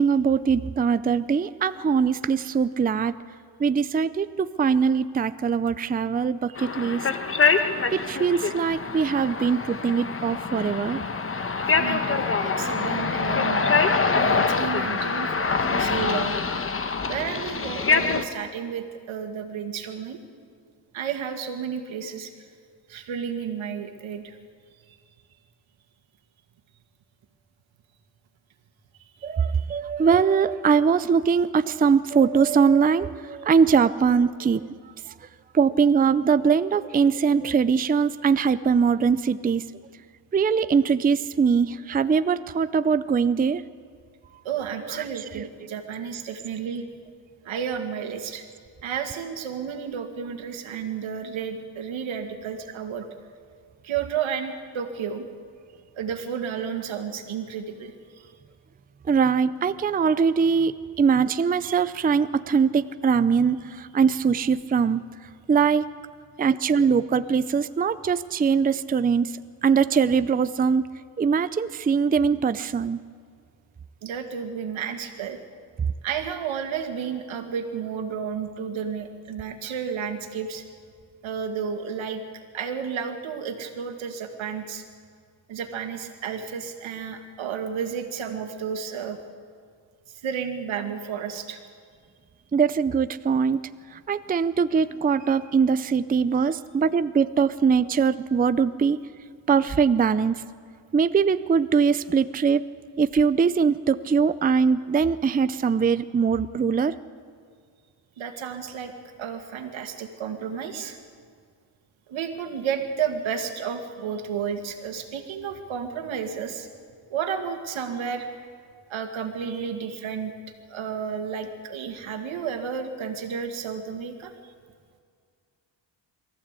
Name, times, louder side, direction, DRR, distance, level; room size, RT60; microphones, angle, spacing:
voice 1, 0.0-3.1 3.6-7.1 7.9-11.0 29.2-34.7 35.5-39.6 40.3-43.6 44.9-45.0 45.3-45.4 59.1-65.0 65.5-65.8 66.4-69.4 69.6-70.9 71.2-73.0 92.5-99.0 99.5-100.4 100.9-102.6 103.0-107.0, right 6 dB, 20° right, 14 dB, 0.5 m, -22 dB
sound 1, 6.6-18.2, left 4 dB, 30° left, 1.2 m, -25 dB
voice 2, 11.8-13.6 14.1-16.4 17.1-20.2 20.9-22.3 22.9-24.4 29.2-29.3 44.4-46.9 47.4-48.4 48.8-53.3 53.8-55.3 56.0-58.3 74.0-75.4 76.0-80.6 81.2-82.2 82.5-84.8 85.5-89.2 90.1-91.6 108.2-108.9 109.2-111.0 112.1-116.7 117.1-118.3 118.9-120.3 120.7-124.3, right 7 dB, 85° right, 6 dB, 2.1 m, -32 dB
23.0 x 14.5 x 8.2 m, 2.1 s
cardioid pair, 105°, 46 cm